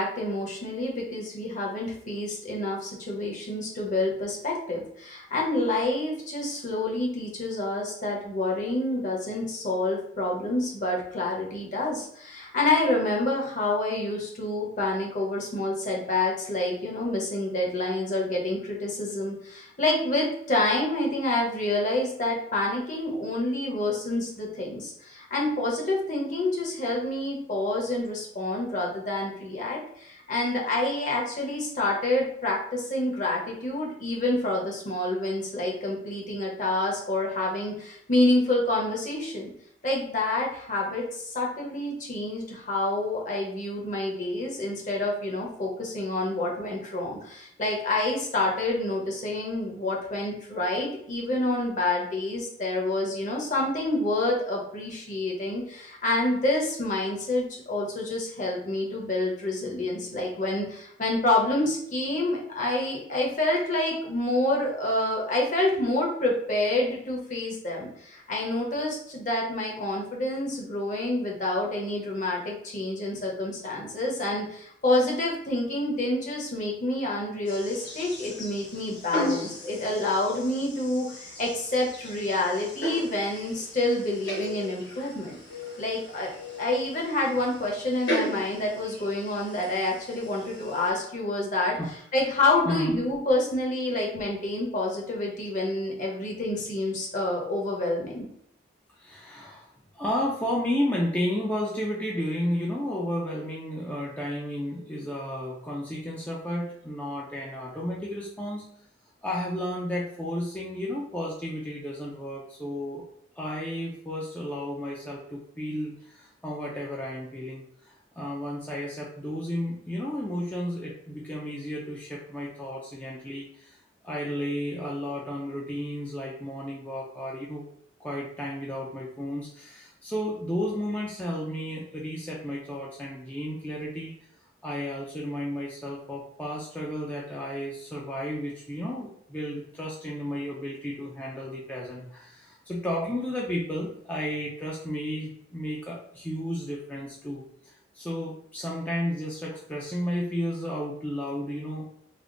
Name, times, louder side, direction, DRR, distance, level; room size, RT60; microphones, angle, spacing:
voice 1, 0.0-39.5 39.8-85.4 85.8-86.3 86.6-91.8 92.1-98.2, left 2 dB, 45° left, -1 dB, 0.9 m, -28 dB
sound 1, 77.5-90.9, equal, 80° left, 1.1 m, -36 dB
voice 2, 92.7-93.0 99.0-108.7 109.2-113.0 113.4-123.8 124.0-127.7 128.0-134.1 134.6-151.9, equal, 10° left, -4 dB, 0.4 m, -32 dB
3.4 x 2.0 x 3.7 m, 0.69 s
head